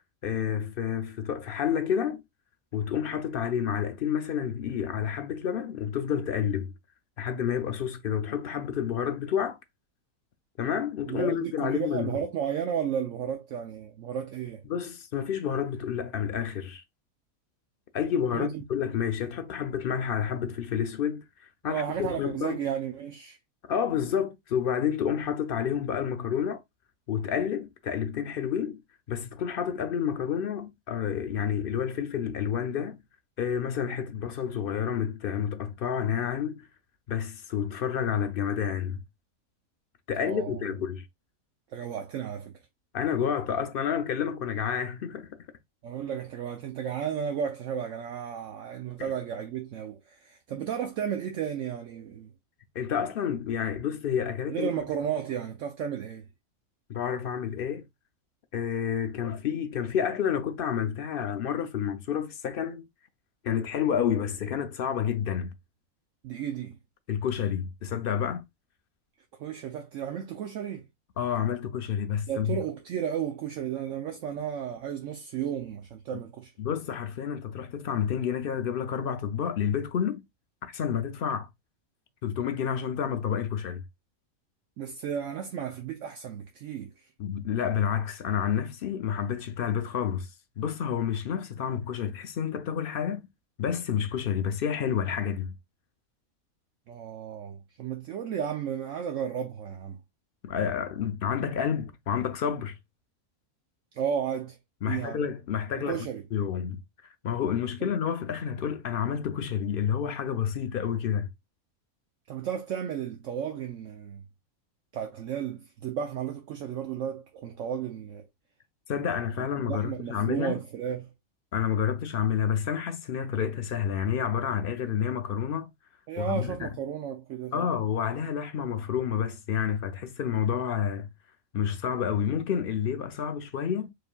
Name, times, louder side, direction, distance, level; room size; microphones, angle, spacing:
voice 1, 0.2-2.2 2.7-6.7 7.2-9.6 10.6-12.1 14.7-16.8 17.9-22.6 23.7-26.6 27.1-28.8 29.1-33.0 33.4-36.7 37.1-39.0 40.1-41.1 42.9-45.5 49.0-49.1 52.7-54.7 56.9-57.8 58.5-62.9 63.4-65.5 67.1-68.4 71.2-72.6 76.6-80.2 80.6-81.5 82.2-83.8 87.2-93.2 93.6-95.5 100.4-102.8 104.8-106.8 107.2-111.3 118.9-120.6 121.5-125.7 126.2-126.7 127.5-131.1 131.5-133.9, left 8 dB, 70° left, 0.5 m, -29 dB
voice 2, 11.1-14.6 18.3-18.6 21.6-23.4 40.2-40.6 41.7-42.5 45.8-52.3 54.5-56.3 66.2-66.7 69.4-70.8 72.3-76.5 84.8-86.9 96.9-100.0 103.9-104.6 104.9-105.2 105.8-106.2 107.8-107.9 112.3-114.2 114.9-118.2 119.0-119.2 119.7-121.1 126.1-127.7, right 8 dB, 70° right, 0.9 m, -33 dB
4.8 x 3.3 x 2.3 m
omnidirectional pair, 1.5 m